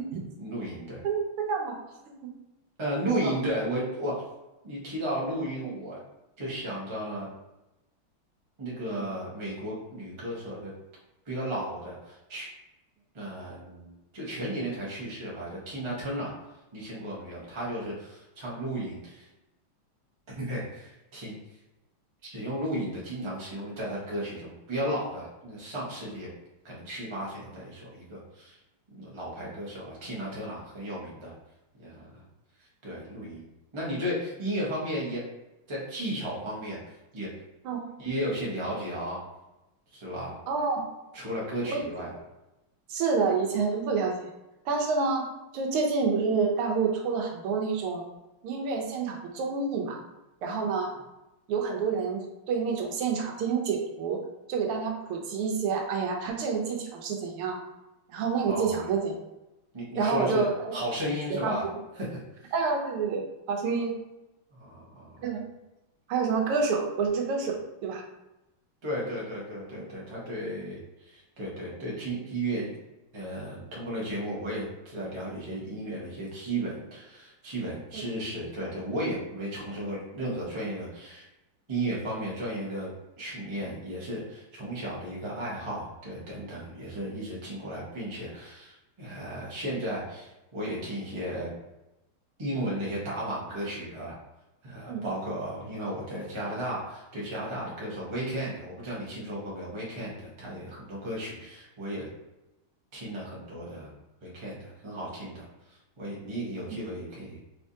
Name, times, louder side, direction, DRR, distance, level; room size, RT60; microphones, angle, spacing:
voice 1, 0.4-1.0 2.8-4.2 4.6-6.0 6.4-7.3 8.6-10.7 11.2-12.5 13.1-16.3 16.7-19.3 20.4-21.3 22.2-26.3 26.6-28.6 28.9-31.3 31.8-32.2 32.8-33.4 33.7-35.2 35.7-36.8 37.1-37.3 38.0-39.2 39.9-40.4 41.1-42.1 58.5-58.8 59.7-60.4 60.7-61.7 61.9-62.5 64.5-65.2 68.8-72.7 73.1-81.3 81.7-82.9 83.2-91.5 92.4-94.2 94.6-102.1 102.9-103.9 104.2-105.5 106.0-107.4, right 1 dB, 20° right, -6 dB, 0.8 m, -34 dB
voice 2, 1.0-1.8 2.2-2.3 3.2-3.3 9.0-9.1 37.7-37.9 40.5-40.9 41.7-41.9 42.9-44.2 44.7-45.3 45.5-48.0 48.4-50.0 50.4-50.9 51.5-54.2 54.5-57.6 58.1-59.2 60.0-60.8 61.3-61.7 62.5-63.2 63.5-63.9 65.2-65.4 66.1-68.0 77.9-78.0 94.9-95.0 106.7-106.8, right 5 dB, 85° right, 1 dB, 1.7 m, -28 dB
5.0 x 3.3 x 2.7 m, 0.97 s
omnidirectional pair, 2.4 m